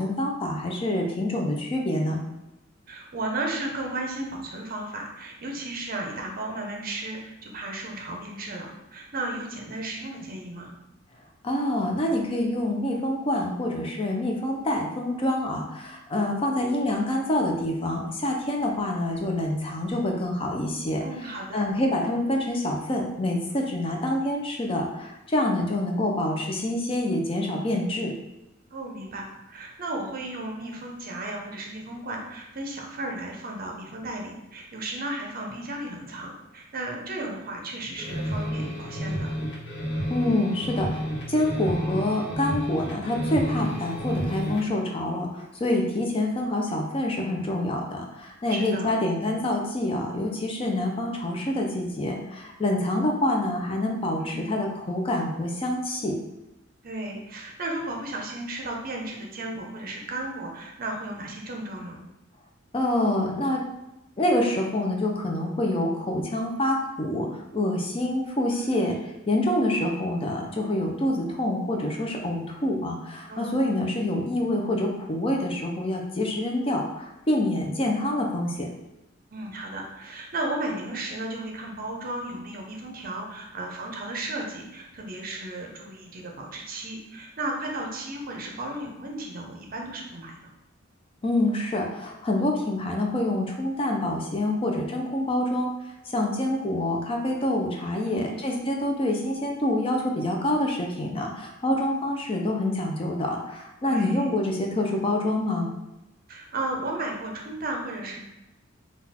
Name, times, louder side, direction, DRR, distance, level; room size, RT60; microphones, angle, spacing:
voice 1, 0.0-2.2 11.4-28.1 40.1-56.2 62.7-63.6 64.2-69.0 69.3-78.7 91.2-105.7, left 1 dB, 30° left, 1 dB, 0.5 m, -26 dB
voice 2, 2.9-10.7 16.2-16.5 21.0-21.7 28.7-39.3 48.5-49.0 54.2-54.6 56.8-62.0 68.5-69.0 73.3-73.7 79.3-90.4 98.1-98.5 103.8-104.3 106.3-108.2, right 2 dB, 45° right, 0 dB, 0.8 m, -34 dB
sound 1, 37.9-44.7, equal, 60° left, 1.2 m, -30 dB
3.9 x 2.4 x 4.2 m, 0.96 s
head